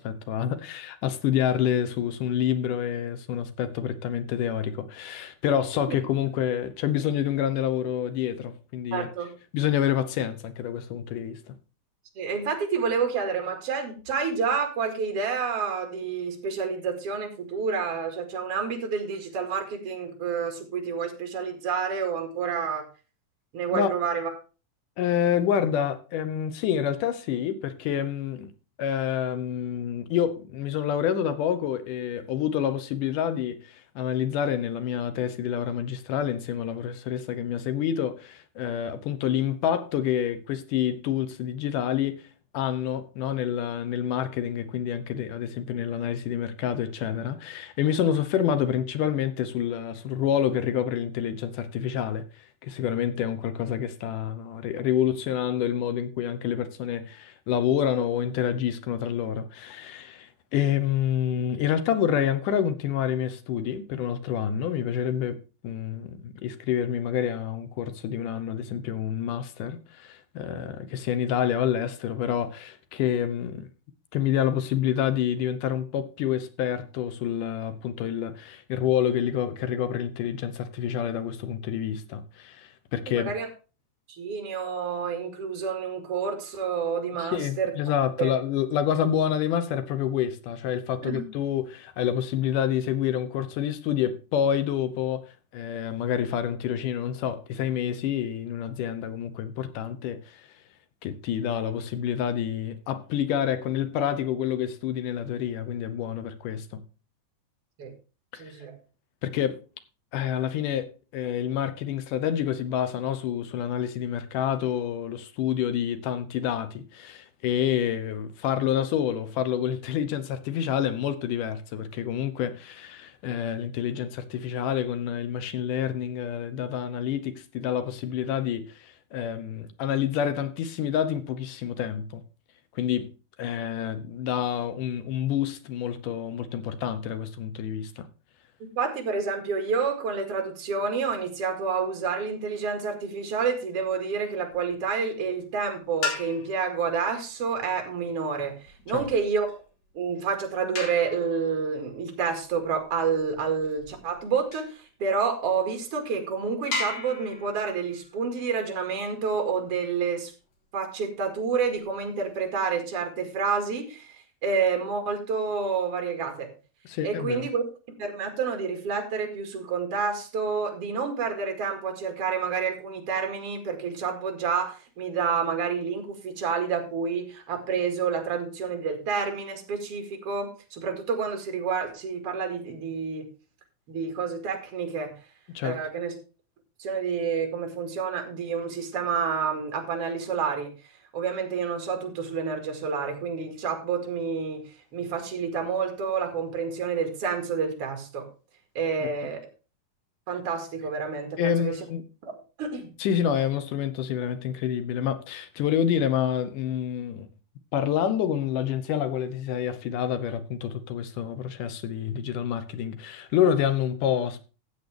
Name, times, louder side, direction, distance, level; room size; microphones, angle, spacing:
voice 1, 0.0-9.1 9.5-11.5 23.7-23.9 25.0-28.5 28.8-42.2 42.5-73.7 74.1-83.3 87.2-95.2 95.5-100.4 101.0-106.8 108.3-108.4 109.2-109.6 110.1-132.2 132.7-133.1 133.4-138.1 148.9-149.0 166.9-167.5 185.5-185.8 199.0-199.1 201.4-202.0 203.0-207.3 207.7-214.4, left 9 dB, 90° left, 2.6 m, -28 dB
voice 2, 8.9-9.3 12.2-22.8 23.5-24.3 83.1-83.5 84.1-87.7 88.2-88.3 91.0-91.3 107.8-107.9 108.3-108.8 138.8-149.5 149.9-160.3 160.7-166.5 167.0-167.6 168.0-183.3 183.9-185.2 185.6-186.1 186.8-198.3 198.7-199.5 200.3-201.8 202.2-202.3 202.6-202.9, right 5 dB, 50° right, 2.8 m, -29 dB
sound 1, 144.5-145.0 145.8-146.7 148.4-154.8 155.5-155.6 156.1-156.2 156.7-159.4 161.5-162.4, left 4 dB, 65° left, 4.3 m, -38 dB
14.0 x 7.9 x 3.4 m
omnidirectional pair, 3.6 m